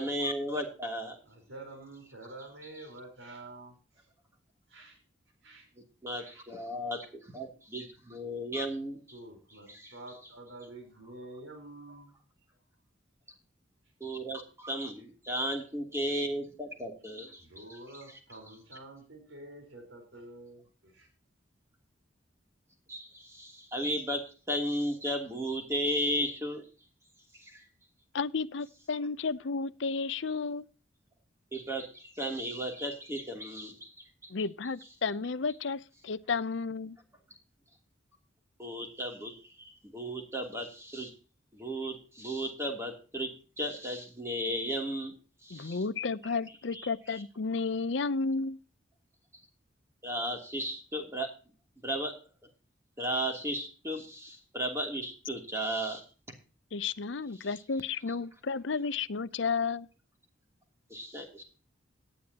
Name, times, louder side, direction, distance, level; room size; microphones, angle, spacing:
voice 1, 0.0-1.2 6.0-9.2 9.7-9.9 14.0-17.8 22.9-26.6 27.4-27.6 31.5-34.0 38.6-41.1 41.5-45.2 45.4-45.8 46.7-47.2 50.0-51.3 51.8-52.1 53.0-56.0 57.4-57.5 60.9-61.4, equal, 15° right, 3.0 m, -35 dB
voice 2, 1.2-4.1 4.7-5.0 5.4-5.7 6.1-6.6 9.1-12.1 14.6-14.7 17.4-21.1, right 2 dB, 80° right, 4.4 m, -48 dB
voice 3, 28.1-30.6 34.3-37.0 45.5-48.6 56.7-59.9, left 4 dB, 70° left, 0.6 m, -32 dB
18.0 x 10.0 x 2.9 m
head